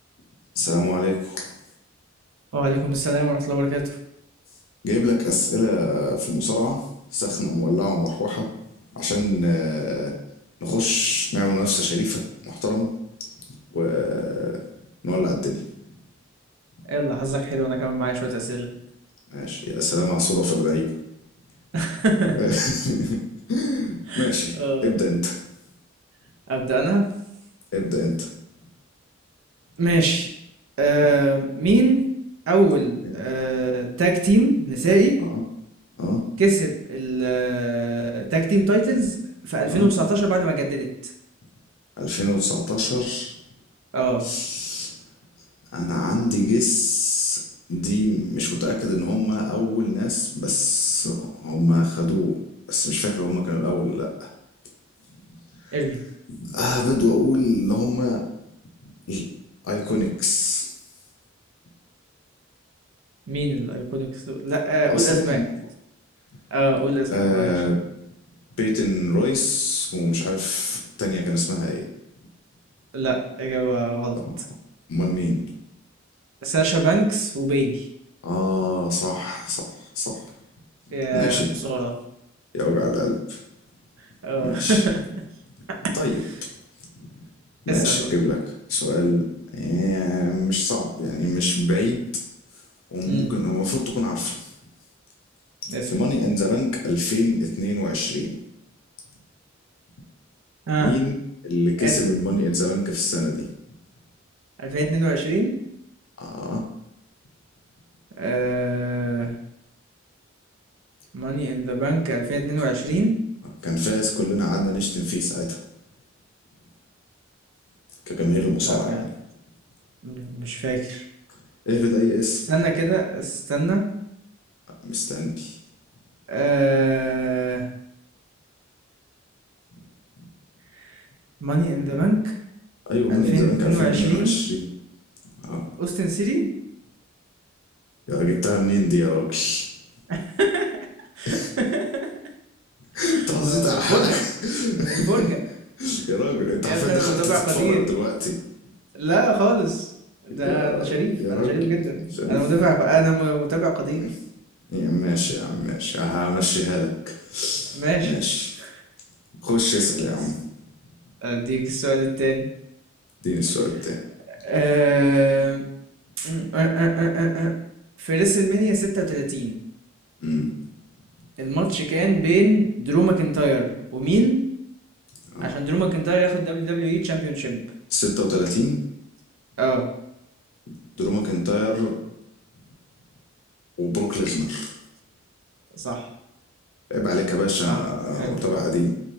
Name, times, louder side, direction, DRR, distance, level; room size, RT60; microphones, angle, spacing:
voice 1, 0.6-1.5 4.8-6.8 7.1-8.5 8.9-10.1 10.6-12.9 13.7-14.6 15.0-15.6 19.3-20.9 22.4-23.2 23.5-25.4 27.7-28.3 33.0-33.1 35.3-35.4 36.0-36.2 39.7-39.9 42.0-43.3 44.2-44.9 45.7-47.4 47.7-52.4 52.7-54.3 55.7-55.8 56.3-58.2 59.1-59.2 59.6-60.7 64.9-65.5 67.1-67.8 68.6-71.9 74.2-74.3 74.9-75.4 78.2-80.2 81.1-81.5 82.5-83.4 84.4-84.8 85.9-86.2 87.0-87.1 87.7-89.3 89.5-92.1 92.9-94.5 95.9-98.4 100.8-101.1 101.4-103.5 106.2-106.6 113.6-115.6 118.1-119.1 121.7-122.4 124.8-125.6 132.9-134.6 135.4-135.6 138.1-139.7 141.3-141.5 142.9-145.3 145.8-148.4 150.4-151.7 152.2-152.4 153.9-154.1 154.7-158.5 159.4-160.4 163.2-164.0 170.2-170.5 175.3-175.5 177.9-178.8 181.0-182.0 183.8-184.7 186.9-188.9, left 2 dB, 90° left, 0 dB, 0.5 m, -24 dB
voice 2, 2.5-4.0 16.9-18.7 21.7-22.5 24.1-24.3 24.6-24.9 26.5-27.1 29.8-30.3 30.8-32.0 32.5-35.2 36.4-39.2 39.4-40.9 43.9-44.2 55.7-56.0 63.3-65.4 66.5-67.5 72.9-74.2 76.4-77.9 80.9-81.9 84.2-85.0 87.7-88.1 93.1-93.3 95.7-95.9 100.7-100.9 101.8-101.9 104.6-105.5 108.2-109.4 111.1-113.2 118.6-119.0 120.0-121.0 122.5-123.9 126.3-127.7 131.4-132.3 133.1-134.4 135.8-136.5 140.1-140.7 141.2-142.1 143.5-144.2 144.9-145.4 146.6-147.8 148.9-149.9 150.2-154.1 157.7-158.1 158.6-158.7 161.2-162.5 164.3-165.6 166.2-167.5 168.0-169.6 171.4-174.4 175.4-177.6 179.6-179.9 185.8-186.0 187.6-187.8 188.2-188.4, right 2 dB, 85° right, 3 dB, 0.5 m, -22 dB
3.1 x 2.2 x 2.6 m, 0.80 s
head